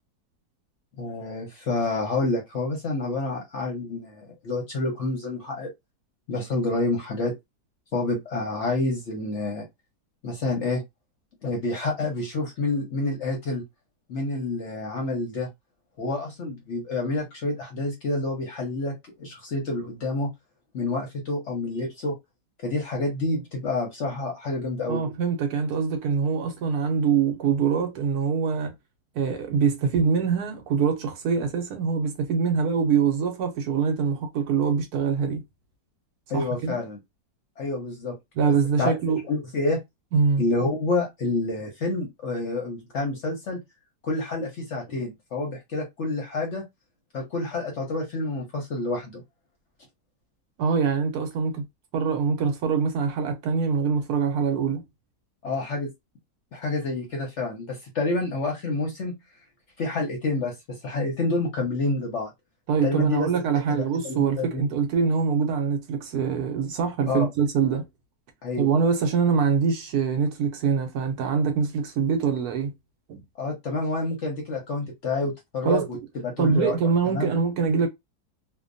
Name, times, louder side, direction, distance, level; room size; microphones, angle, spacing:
voice 1, 1.0-5.7 6.3-7.3 7.9-9.6 10.2-10.8 11.4-13.6 14.1-15.5 16.0-20.3 20.7-22.2 22.6-25.0 36.3-37.0 37.6-38.2 38.8-38.9 39.3-39.8 40.4-43.6 44.0-46.6 47.1-49.2 55.4-55.9 56.5-59.1 59.8-62.3 62.8-63.3 63.7-64.6 67.1-67.3 68.4-68.7 73.4-76.0 76.2-76.8 77.1-77.3, left 2 dB, 55° left, 0.9 m, -28 dB
voice 2, 24.9-28.7 29.1-35.4 36.3-36.8 38.4-39.2 40.1-40.5 50.6-51.6 51.9-54.8 62.7-67.9 68.6-72.7 73.1-73.2 75.6-75.9 76.4-77.9, right 6 dB, 70° right, 1.0 m, -24 dB
2.8 x 2.2 x 2.5 m
omnidirectional pair, 1.8 m